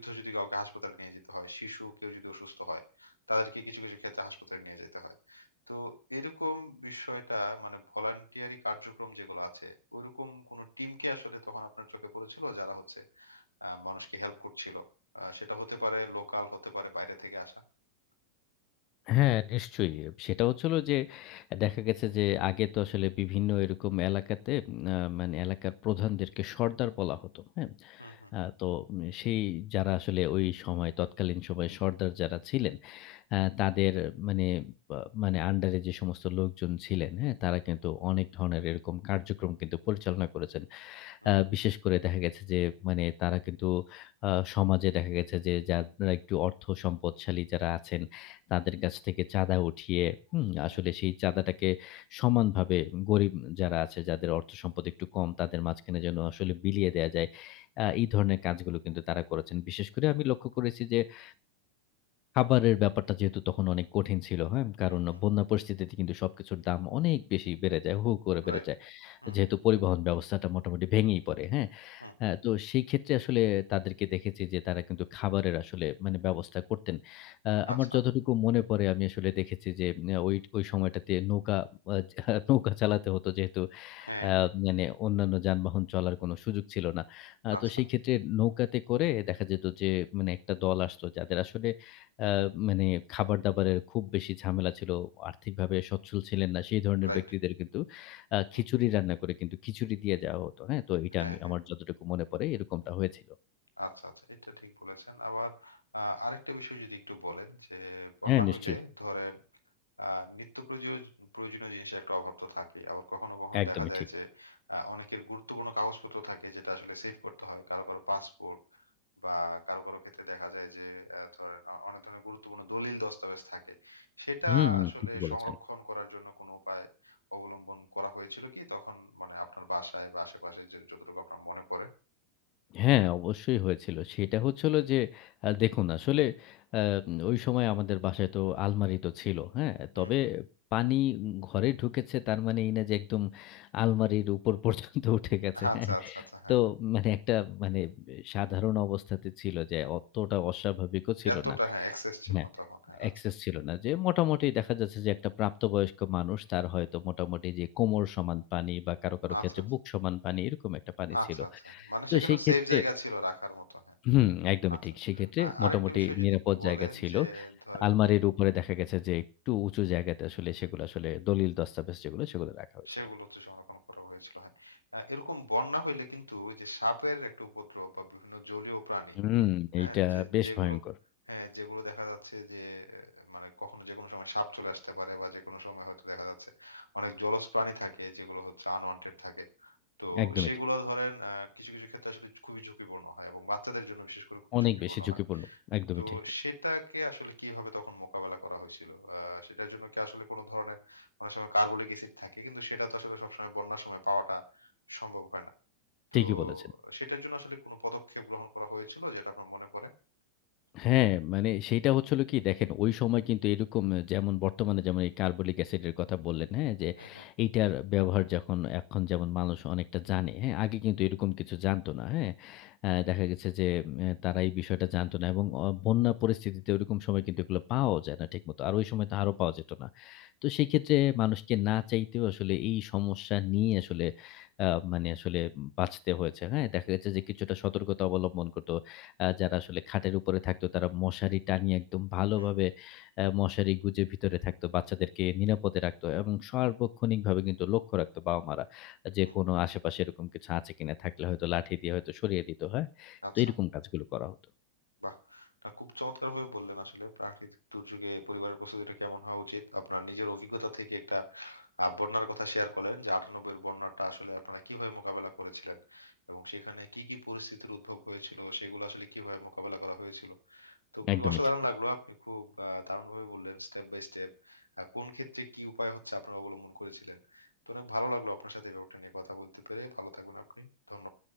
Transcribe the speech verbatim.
যদি কাউকে হাসপাতালে নিয়ে যেতে হয়, শিশু কেউ যদি অসুস্থ হয়, তাদেরকে কিছু, কিছু ক্ষেত্রে হাসপাতালে নিয়ে যেতে হয়। তো এরকম বিষয়টা মানে ভলান্টিয়ারি কার্যক্রম যেগুলো আছে, ওইরকম কোন টিমকে আসলে তখন আপনার চোখে পড়েছিল যারা হচ্ছে আ মানুষকে হেল্প করছিল? আ সেটা হতে পারে লোকাল, হতে পারে বাইরে থেকে আসা? হ্যাঁ, নিশ্চয়ই। সেটা হচ্ছে হলো যে দেখা গেছে যে আগে তো আসলে বিভিন্ন এরকম এলাকাতে আ মানে এলাকার প্রধানদেরকে সর্দার বলা হতো। হ্যাঁ? হুম, হুম। আ তো উম সেই যারা আসলে ওই সময় তৎকালীন সময়ে সর্দার যারা ছিলেন, আ তাদের মানে বা মানে আন্ডারে যে সমস্ত লোকজন ছিলেন, হ্যাঁ? তারা কিন্তু অনেক ধরনের এরকম কার্যক্রম কিন্তু পরিচালনা করেছেন। আ বিশেষ করে দেখা গেছে যে মানে তারা কিন্তু আ সমাজে দেখা গেছে যে যারা একটু অর্থ সম্পদশালী যারা আছেন, তাদের কাছ থেকে চাঁদা উঠিয়ে হুম? আসলে সেই চাঁদাটাকে সমানভাবে গরিব যারা আছে, যাদের অর্থ সম্পদ একটু কম, তাদের মাঝখানে যেন আসলে বিলিয়ে দেয়া যায়। আ এই ধরনের কাজগুলো কিন্তু তারা করেছেন। বিশেষ করে আমি লক্ষ্য করেছি যে খাবারের ব্যাপারটা যেহেতু তখন অনেক কঠিন ছিল, হ্যাঁ? কারণ বন্যা পরিস্থিতিতে কিন্তু সবকিছুর দাম অনেক বেশি বেড়ে যায়, হু, হু করে বেড়ে রাইট। যায়। হুম, যেহেতু পরিবহন ব্যবস্থাটা মোটামুটি ভেঙেই পড়ে, হ্যাঁ? হুম, আ তো সেই ক্ষেত্রে আসলে তাদেরকে দেখেছি যে তারা কিন্তু খাবারের আসলে মানে ব্যবস্থা করতেন। আ আমার আচ্ছা। যতটুকু মনে পড়ে আমি আসলে দেখেছি যে আ ওই ওই সময়টাতে নৌকা আ নৌকা চালাতে হতো যেহেতু আ হ্যাঁ, মানে অন্যান্য যানবাহন চলার কোনো সুযোগ ছিল না। আ তো আচ্ছা। সেই ক্ষেত্রে নৌকাতে করে দেখা যেত যে মানে একটা দল আসতো যাদের আসলে আ মানে খাবার-দাবারের খুব বেশি ঝামেলা ছিল। আর্থিকভাবে সচ্ছল ছিলেন না। সেই ধরনের রাইট। ব্যক্তিদের কিন্তু আ খিচুড়ি রান্না করে কিন্তু খিচুড়ি দিয়ে যাওয়া হতো। হ্যাঁ? তো এটা আমি হ্যাঁ, হ্যাঁ। আমার যতটুকু মনে পড়ে এরকমটা হয়েছিল। আচ্ছা, আচ্ছা। এটা ঠিক বলেছেন। আবার আ আরেকটা বিষয় যদি একটু বলেন যে হ্যাঁ, কখনো যে নিশ্চয়ই। ধরেন আ নিত্য প্রয়োজীয় প্রয়োজনীয় জিনিসের একটা অভাব তো থাকেই। আবার কখনো, কখনো দেখা একদমই যায় ঠিক। যে আ অনেকের গুরুত্বপূর্ণ কাগজপত্র থাকে যেটা আসলে সেভ করতে হয়। কারো, কারো পাসপোর্ট বা কারো, কারো ক্ষেত্রে দেখা যায় যে অ্যা ধরেন অ অনেক ধরনের গুরুত্বপূর্ণ দলিল দস্তাবেজ থাকে। সেটা হুম, হুম, আসলে ঠিকই বলেছেন। সংরক্ষণ করার জন্য কোনো উপায় অবলম্বন করা হয়েছিল কি তখন মানে আপনার বাসায় বা আশেপাশে যে যতটুকু আপনার মনে পড়ে? হ্যাঁ, অবশ্যই হয়েছিল। সেটা হচ্ছে হলো যে আ দেখুন আসলে আ ওই সময় আমাদের বাসায় তো আলমারি তো ছিল, হ্যাঁ? হুম, তবে পানি উম ঘরে ঢুকেছে তার মানে এই না যে একদম আলমারির উপর পর্যন্ত উঠে গেছে, হ্যাঁ? আচ্ছা, আচ্ছা, আচ্ছা। তো হ্যাঁ। মানে একটা মানে সাধারণ অবস্থাতে ছিল যে অতটা অস্বাভাবিকও ছিল না। এতটা হ্যাঁ, অ্যাক্সেস ছিল হ্যাঁ, না তখন। হ্যাঁ। অ্যাক্সেস ছিল না। যে মোটামুটি দেখা যাচ্ছে যে একটা প্রাপ্তবয়স্ক মানুষ তার হয়তো মোটামুটি যে কোমর সমান পানি বা কারো, কারো আচ্ছা, ক্ষেত্রে আচ্ছা। বুক সমান পানি এরকম একটা পানি ছিল। আচ্ছা, আচ্ছা। মানে তো সেখানে সেই সেফ ক্ষেত্রে জায়গা ছিল রাখার মতো। হ্যাঁ। হুম, একদমই ঠিক। আচ্ছা। সেক্ষেত্রে আ আরেকটা মোটামুটি বিষয় যদি একটু নিরাপদ জায়গা বলেন ছিল। যে ধরেন আলমারির উপরে দেখা গেছে যে একটু উঁচু জায়গাতে আসলে সেগুলো আসলে দলিল দস্তাবেজ যেগুলো সেগুলো রাখা হয়েছিল। সেগুলো হচ্ছে সংরক্ষণ করা হয়েছিল। হ্যাঁ। আ এরকম বন্যা হইলে কিন্তু ওই যে সাপের একটা উপদ্রব বা বিভিন্ন জলীয় প্রাণী, হুম, হ্যাঁ? এইটা যে বেশ যেগুলো ভয়ংকর। হ্যাঁ, যেগুলো দেখা যাচ্ছে যে এ মানে কখনো যেকোনো সময় সাপ চলে আসতে পারে বা যেকোনো সময় হয়তো দেখা যাচ্ছে অনেক জলজ প্রাণী থাকে যেগুলো হচ্ছে আনওয়ান্টেড থাকে। তো একদমই ঠিক। সেগুলো ধরেন আ কিছু, কিছু ক্ষেত্রে আসলে খুবই ঝুঁকিপূর্ণ হয় এবং বাচ্চাদের জন্য বিশেষ করে খুব অনেক বেশি ঝুঁকিপূর্ণ হয়। ঝুঁকিপূর্ণ। তো একদমই ঠিক। সেটাকে আসলে কিভাবে তখন মোকাবেলা করা হয়েছিল? আ সেটার জন্য কি আসলে কোন ধরনের অনেক সময় কার্বলিক এসিড থাকে কিন্তু সেটা তো আসলে সবসময় বন্যার সময় পাওয়াটা সম্ভব হয় না। তো ঠিকই বলেছেন। সেটার জন্য আসলে কোন পদক্ষেপ গ্রহণ করা হয়েছিল যেটা আপনার মনে পড়ে? হ্যাঁ, মানে সেইটা হচ্ছে হলো কি দেখেন ওই সময় কিন্তু এরকম যেমন বর্তমানে যেমন এই কার্বলিক অ্যাসিডের কথা বললেন, হ্যাঁ? যে হুম, এইটার ব্যবহার যখন এখন যেমন মানুষ অনেকটা জানে, হ্যাঁ? আগে কিন্তু এরকম কিছু জানতো না, হ্যাঁ? আ দেখা গেছে যে এ তারা এই বিষয়টা জানতো না এবং অ বন্যা পরিস্থিতিতে ওরকম সময় কিন্তু এগুলো পাওয়াও যায় না ঠিকমতো। আর ওই সময় তো আরও পাওয়া যেত না। তো সেই ক্ষেত্রে মানুষকে না চাইতেও আসলে এই সমস্যা নিয়ে আসলে আ মানে আসলে বাঁচতে হয়েছে, হ্যাঁ? দেখা গেছে যে কিছুটা সতর্কতা অবলম্বন করত। আ যারা আসলে খাটের উপরে থাকতো তারা মশারি টানিয়ে একদম হুম, ভালোভাবে অ্যা মশারি গুঁজে ভিতরে থাকতো। বাচ্চাদেরকে নিরাপদে রাখতো এবং সার্বক্ষণিকভাবে কিন্তু লক্ষ্য রাখতো বাবা-মারা যে হুম। কোনো আশেপাশে এরকম কিছু আছে কিনা। থাকলে হয়তো লাঠি দিয়ে হয়তো সরিয়ে দিত, হ্যাঁ? তো আচ্ছা। এরকম কাজগুলো করা হতো। বাহ! আ খুব চমৎকারভাবে বললেন আসলে প্রাকৃতিক দুর্যোগে পরিবারের প্রস্তুতিটা কেমন হওয়া উচিত। আপনার নিজের অভিজ্ঞতা থেকে একটা আ বন্যার কথা শেয়ার করলেন যে আটানব্বই এর বন্যাটা আসলে আপনারা কিভাবে মোকাবেলা করেছিলেন এবং সেখানে কি, কি পরিস্থিতির উদ্ভব হয়েছিল সেগুলো আসলে কিভাবে মোকাবেলা করা হয়েছিল। তো খুবই একদমই ঠিক। অসাধারণ লাগলো। আপনি খুব আ দারুণভাবে বললেন স্টেপ বাই স্টেপ আ কোন ক্ষেত্রে কি উপায় হচ্ছে আপনারা অবলম্বন করেছিলেন। তো অনেক ভালো লাগলো আপনার সাথে এই ব্যাপারটা নিয়ে কথা বলতে পেরে। ভালো থাকবেন আপনি। ধন্যবাদ।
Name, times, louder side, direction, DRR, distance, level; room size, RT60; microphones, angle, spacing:
voice 1, 0.0-11.9 12.1-14.8 15.1-17.5 28.0-28.3 50.7-50.8 64.9-65.0 68.4-68.6 69.2-69.4 72.0-72.1 77.7-77.8 84.1-84.3 87.5-87.6 97.0-97.2 101.2-101.5 103.8-104.1 104.6-109.4 110.0-118.6 119.2-131.9 139.9-140.1 145.5-146.0 146.3-146.6 151.2-153.1 159.3-159.5 161.1-161.5 161.9-163.8 165.4-166.2 166.6-167.8 172.9-179.2 179.8-180.8 181.3-189.7 190.0-194.4 194.9-195.6 195.9-205.5 206.1-209.9 217.0-217.2 242.4-242.5 253.2-253.4 255.0-281.1, left 1 dB, 85° left, 8 dB, 1.5 m, -37 dB
voice 2, 19.1-61.3 62.3-103.2 108.3-108.8 113.5-114.0 124.5-124.9 125.2-125.5 132.7-146.1 146.5-151.6 152.3-152.5 153.0-159.3 159.7-161.2 161.7-162.4 162.7-162.8 164.0-167.5 167.8-172.9 179.2-180.9 190.2-190.5 194.5-196.2 206.1-206.7 210.7-254.4 271.1-271.4, left 17 dB, 40° left, 14 dB, 0.6 m, -30 dB
10.5 x 8.3 x 8.3 m, 0.36 s
figure-of-eight pair, 90°, 0 cm